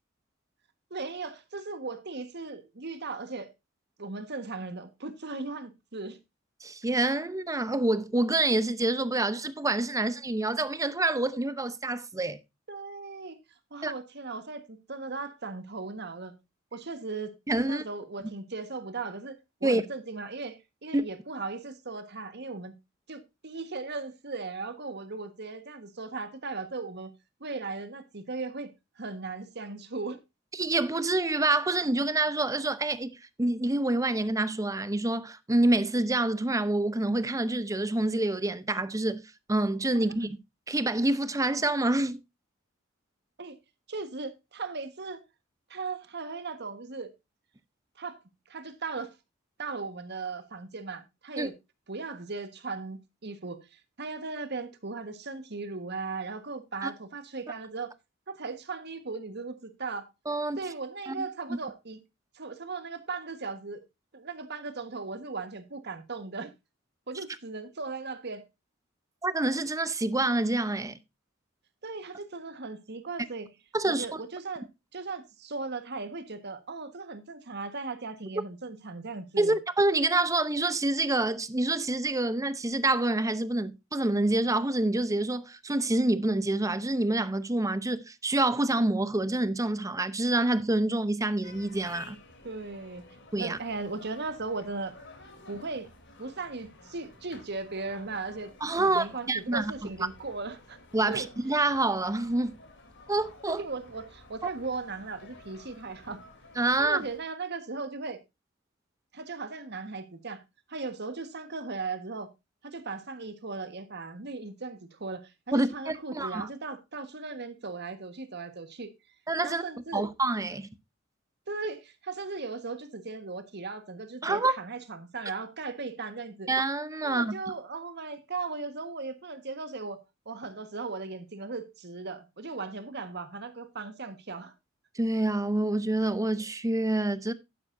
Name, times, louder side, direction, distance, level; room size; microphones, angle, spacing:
voice 1, 0.9-3.5 4.0-6.2 12.7-13.4 13.7-16.3 16.7-17.4 17.6-22.7 23.1-27.1 27.4-30.2 39.9-40.1 43.4-43.6 43.9-45.2 45.7-47.1 48.0-48.2 48.5-49.1 49.6-51.5 51.9-57.9 58.3-60.1 60.6-62.0 62.3-63.8 64.1-66.5 67.1-68.4 71.8-73.5 73.8-74.7 74.9-79.6 92.4-93.0 93.4-94.9 95.5-95.9 96.2-98.5 98.8-100.8 101.1-101.3 103.5-106.2 106.8-108.2 109.1-110.4 110.7-112.3 112.6-118.9 119.4-120.1 121.5-126.5 127.0-130.0 130.2-134.5, right 3 dB, 55° right, 1.5 m, -37 dB
voice 2, 6.6-12.4 13.8-13.9 17.5-17.8 19.6-19.8 20.9-21.0 30.5-33.1 33.4-39.2 39.5-40.4 40.7-42.2 51.4-51.5 56.8-56.9 60.3-60.6 61.1-61.2 69.2-71.0 73.7-74.2 79.4-92.2 93.3-93.6 98.6-99.9 100.9-102.6 103.1-103.6 106.6-107.0 115.5-116.5 119.3-119.6 119.9-120.7 124.2-124.5 126.5-127.3 134.9-137.3, right 2 dB, 15° right, 0.7 m, -27 dB
sound 1, 91.4-107.2, left 2 dB, 60° left, 3.2 m, -52 dB
12.0 x 9.8 x 2.6 m
head